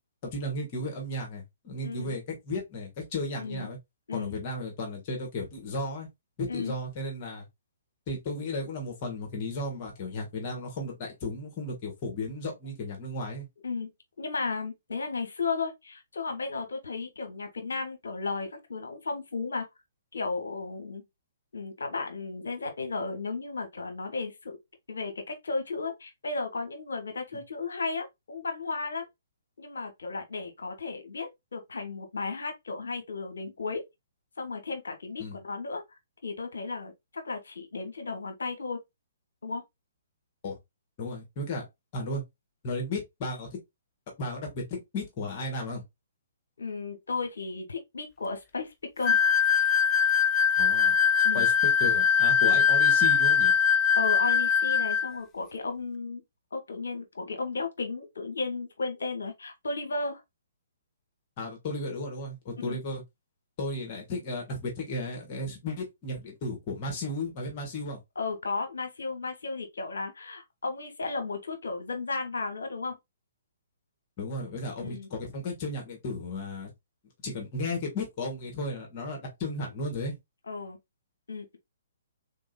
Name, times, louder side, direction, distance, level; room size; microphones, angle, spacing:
voice 1, 0.2-3.8 4.1-6.1 6.4-7.4 8.1-13.5 35.2-35.4 40.4-40.6 41.0-41.6 41.9-42.2 42.6-43.5 44.2-45.8 50.6-53.5 61.4-63.0 63.6-68.0 74.2-76.7 77.2-80.1, left 2 dB, 40° left, 1.6 m, -34 dB
voice 2, 1.8-2.1 3.4-3.7 4.1-4.3 6.5-6.7 13.6-13.9 14.2-19.7 20.1-21.0 21.5-24.6 24.9-29.0 29.6-33.8 34.4-35.8 36.2-38.8 39.4-39.6 46.6-49.2 51.2-51.5 52.4-52.6 53.9-56.2 56.5-60.2 62.6-62.8 68.2-73.0 74.8-75.1 80.5-80.8 81.3-81.6, left 4 dB, 75° left, 1.0 m, -34 dB
sound 1, 49.0-55.1, left 7 dB, 25° left, 0.5 m, -22 dB
3.7 x 3.6 x 2.2 m
figure-of-eight pair, 125°, 0 cm